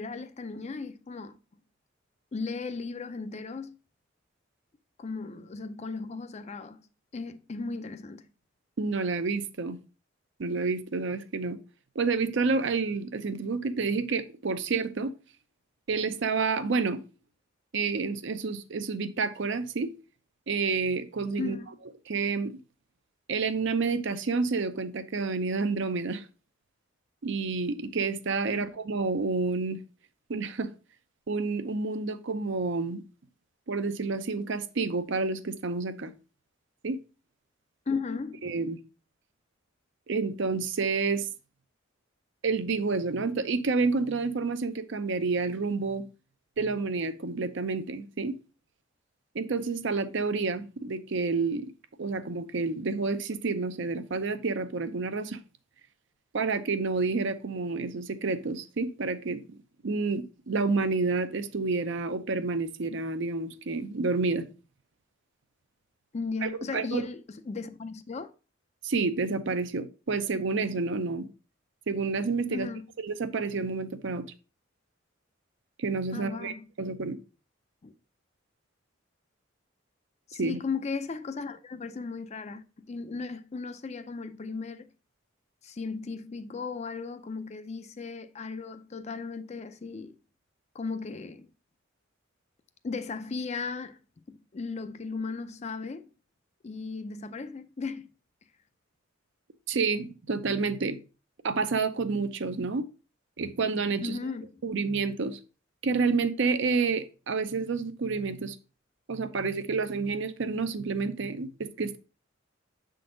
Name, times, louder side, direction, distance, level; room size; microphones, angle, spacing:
voice 1, 0.0-1.4 2.3-3.8 5.0-6.9 7.1-8.3 21.4-21.7 28.5-28.7 37.9-38.5 66.1-68.3 72.5-72.8 76.1-76.7 77.8-77.9 80.3-84.9 85.6-90.1 90.7-91.5 92.8-94.0 94.3-96.1 96.6-98.1 104.0-104.6, left 4 dB, 35° left, 0.4 m, -36 dB
voice 2, 8.8-9.8 10.4-11.6 12.0-15.1 15.9-17.0 17.7-19.9 20.5-21.6 22.1-22.6 23.3-26.2 27.2-29.8 30.3-30.7 31.3-33.0 33.7-36.1 36.8-37.0 38.4-38.8 40.1-41.3 42.4-46.0 46.6-48.3 49.3-51.7 52.0-55.4 56.3-59.6 59.8-64.5 66.4-67.1 68.8-71.3 71.9-72.7 73.0-74.2 75.8-76.5 76.8-77.2 80.4-80.6 99.7-101.0 101.4-102.8 103.4-104.2 104.6-105.4 105.8-108.6 109.1-112.0, right 4 dB, 65° right, 0.6 m, -29 dB
6.8 x 3.9 x 3.7 m
head